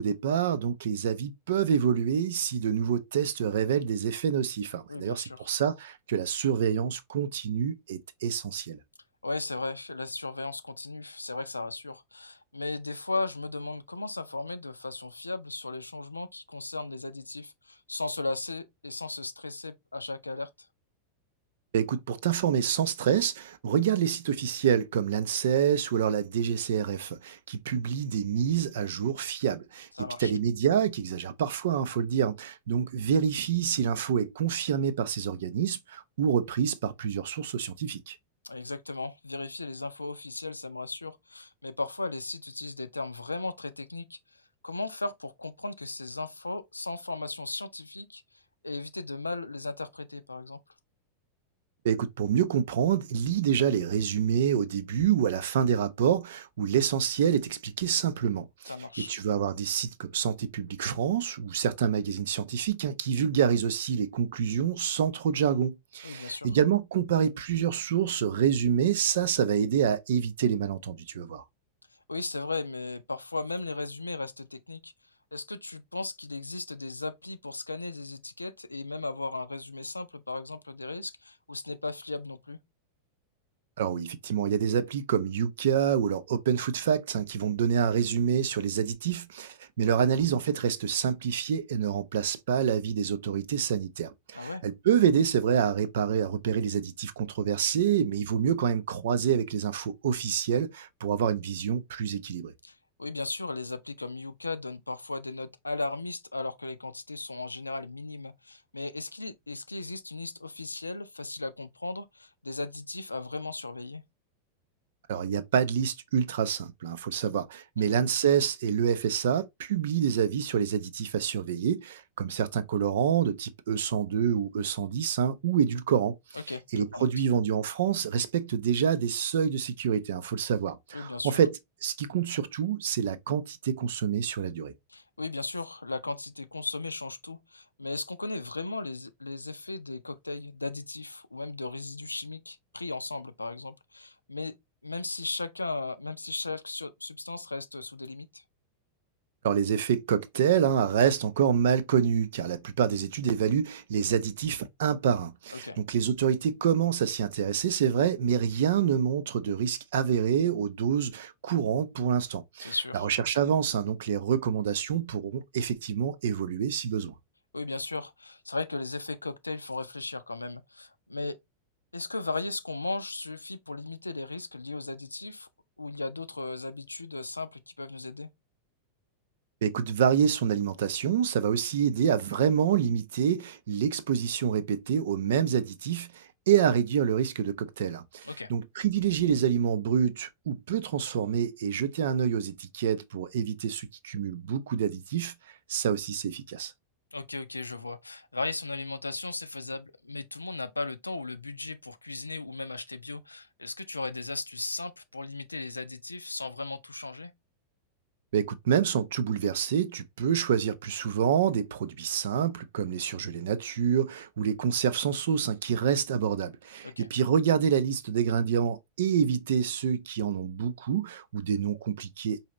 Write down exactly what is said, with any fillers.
Au départ, donc les avis peuvent évoluer si de nouveaux tests révèlent des effets nocifs, hein. Et Mmh, d'ailleurs, c'est je pour ça que la surveillance continue est essentielle. Ouais, c'est vrai, la surveillance continue, c'est vrai que ça rassure. Mais des fois, je me demande comment s'informer de façon fiable sur les changements qui concernent les additifs, sans se lasser et sans se stresser à chaque alerte. Bah, écoute, pour t'informer sans stress, regarde les sites officiels comme l'ANSES ou alors la D G C R F qui publient des mises à jour fiables. Et Ça puis tu as les marche. médias qui exagèrent parfois, il faut le dire, hein. Donc vérifie si l'info est confirmée par ces organismes ou reprise par plusieurs sources scientifiques. Exactement. Vérifier les infos officielles, ça me rassure. Mais parfois, les sites utilisent des termes vraiment très techniques. Comment faire pour comprendre que ces infos sans formation scientifique et éviter de mal les interpréter, par exemple? Bah, écoute, pour mieux comprendre, lis déjà les résumés au début ou à la fin des rapports où l'essentiel est expliqué simplement. Ça Et tu marche. vas avoir des sites comme Santé publique France ou certains magazines scientifiques, hein, qui vulgarisent aussi les conclusions sans trop de jargon. Oui, bien sûr. Également, comparer plusieurs sources résumées, ça, ça va aider à éviter les malentendus, tu vas voir. Oui, c'est vrai, mais parfois même les résumés restent techniques. Est-ce que tu penses qu'il existe des applis pour scanner des étiquettes et même avoir un résumé simple, par exemple, des risques, ou ce n'est pas fiable non plus? Alors oui, effectivement, il y a des applis comme Yuka ou alors Open Food Facts, hein, qui vont te donner un résumé sur les additifs, mais leur analyse en fait reste simplifiée et ne remplace pas l'avis des autorités sanitaires. Ah ouais? Elles peuvent aider, c'est vrai, à réparer, à repérer les additifs controversés, mais il vaut mieux quand même croiser avec les infos officielles pour avoir une vision plus équilibrée. Oui, bien sûr, les applis comme Yuka donnent parfois des notes alarmistes alors que les quantités sont en général minimes. Mais est-ce qu'il est-ce qu'il existe une liste officielle, facile à comprendre, des additifs à vraiment surveiller? Alors, il n'y a pas de liste ultra simple, il faut le savoir. Mais l'ANSES et l'E F S A publient des avis sur les additifs à surveiller, comme certains colorants de type E cent deux ou E cent dix, hein, ou édulcorants. Ok, Et les produits vendus en France respectent déjà des seuils de sécurité, il faut le savoir. oui, bien En sûr. fait, ce qui compte surtout, c'est la quantité consommée sur la durée. Oui, bien sûr, la quantité consommée change tout. Mais est-ce qu'on connaît vraiment les, les effets des cocktails d'additifs ou même de résidus chimiques pris ensemble, par exemple? Mais même si chacun, même si chaque su- substance reste sous des limites? Alors les effets cocktails, hein, restent encore mal connus, car la plupart des études évaluent les additifs un par un. Ok. Donc les autorités commencent à s'y intéresser, c'est vrai, mais rien ne montre de risque avéré aux doses courantes pour l'instant. C'est La sûr. recherche avance, hein, donc les recommandations pourront effectivement évoluer si besoin. Oui, bien sûr. C'est vrai que les effets cocktails font réfléchir quand même. Mais est-ce que varier ce qu'on mange suffit pour limiter les risques liés aux additifs ou il y a d'autres habitudes simples qui peuvent nous aider? Bah, écoute, varier son alimentation, ça va aussi aider à vraiment limiter l'exposition répétée aux mêmes additifs et à réduire le risque de cocktail, hein. Ok. Donc, privilégier les aliments bruts ou peu transformés et jeter un œil aux étiquettes pour éviter ceux qui cumulent beaucoup d'additifs, ça aussi c'est efficace. Ok, ok, je vois. Varier son alimentation, c'est faisable, mais tout le monde n'a pas le temps ou le budget pour cuisiner ou même acheter bio. Est-ce que tu aurais des astuces simples pour limiter les additifs sans vraiment tout changer? Bah, écoute, même sans tout bouleverser, tu peux choisir plus souvent des produits simples comme les surgelés nature ou les conserves sans sauce, hein, qui restent abordables. Ok. Et puis regarder la liste d'ingrédients et éviter ceux qui en ont beaucoup ou des noms compliqués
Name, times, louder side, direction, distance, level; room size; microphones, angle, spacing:
voice 1, 0.0-8.8 21.7-29.9 30.2-38.2 51.8-58.7 59.1-71.4 83.8-102.5 115.1-126.4 126.7-131.5 131.8-134.7 149.4-167.1 179.6-195.3 195.7-196.7 208.3-222.4, right 8 dB, 60° right, 0.5 m, -27 dB
voice 2, 4.9-5.5 9.2-20.7 30.0-30.3 38.4-44.2 44.6-48.2 48.6-50.6 58.7-59.1 66.0-66.5 72.1-74.9 75.3-82.6 94.3-94.6 102.6-114.0 117.8-118.0 126.3-127.1 130.9-131.4 134.9-144.6 144.8-148.4 155.5-155.8 162.6-163.1 167.5-171.4 171.9-175.5 175.8-178.3 188.2-188.5 197.1-207.3 216.8-217.1, left 3 dB, 80° left, 0.4 m, -36 dB
4.8 x 2.7 x 3.0 m
figure-of-eight pair, 90°, 0 cm